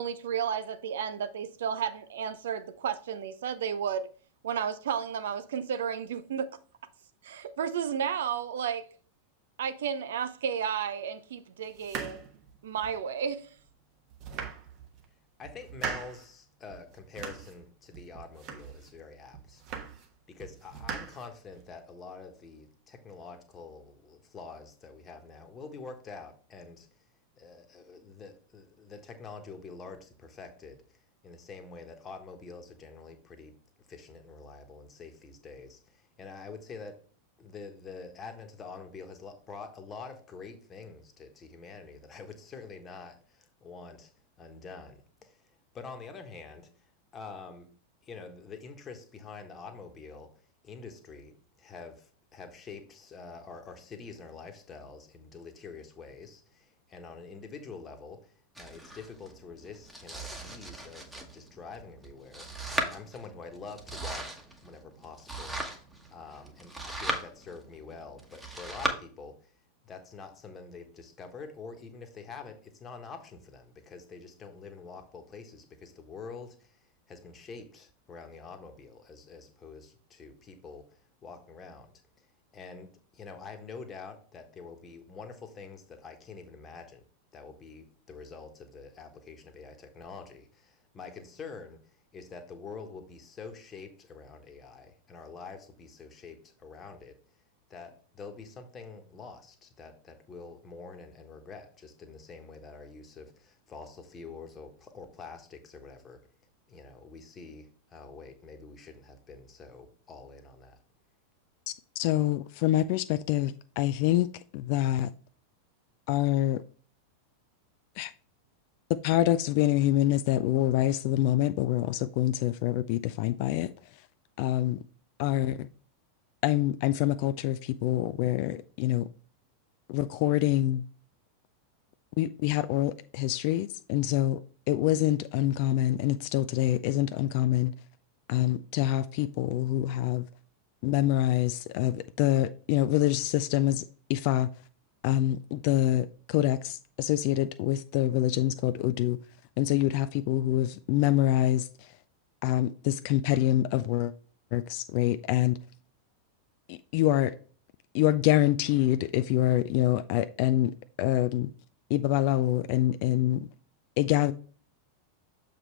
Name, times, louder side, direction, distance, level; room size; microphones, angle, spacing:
voice 1, 0.0-4.1 4.4-6.5 7.2-8.9 9.6-12.2 12.6-13.5, right 8 dB, 60° right, 0.5 m, -32 dB
sound 1, 11.7-13.1 13.6-13.7 14.1-15.0 15.4-16.3 16.7-17.6 17.9-18.9 19.3-20.1 20.4-21.7, right 6 dB, 40° right, 1.2 m, -40 dB
voice 2, 15.4-19.6 20.3-26.9 27.4-33.6 33.9-37.0 37.4-44.1 44.4-46.9 47.1-47.7 48.0-50.3 50.6-65.6 66.1-69.5 69.8-82.3 82.5-87.0 87.3-97.2 97.7-106.2 106.7-110.8, left 4 dB, 25° left, 1.3 m, -46 dB
Domestic sounds home sounds, 58.6-68.9, right 1 dB, 5° right, 1.2 m, -38 dB
voice 3, 112.0-114.3 114.5-115.1 116.1-116.6 118.0-118.1 119.0-123.7 124.4-124.8 125.2-125.7 126.4-129.1 129.9-130.8 132.2-134.4 134.7-137.7 138.3-140.3 140.8-143.8 144.1-144.5 145.0-149.2 149.6-151.9 152.4-154.1 154.5-155.6 156.7-157.3 157.9-160.7 161.0-161.5 161.9-163.5 164.0-164.3, left 14 dB, 45° left, 0.3 m, -26 dB
7.1 x 5.1 x 3.3 m
figure-of-eight pair, 90°, 0 cm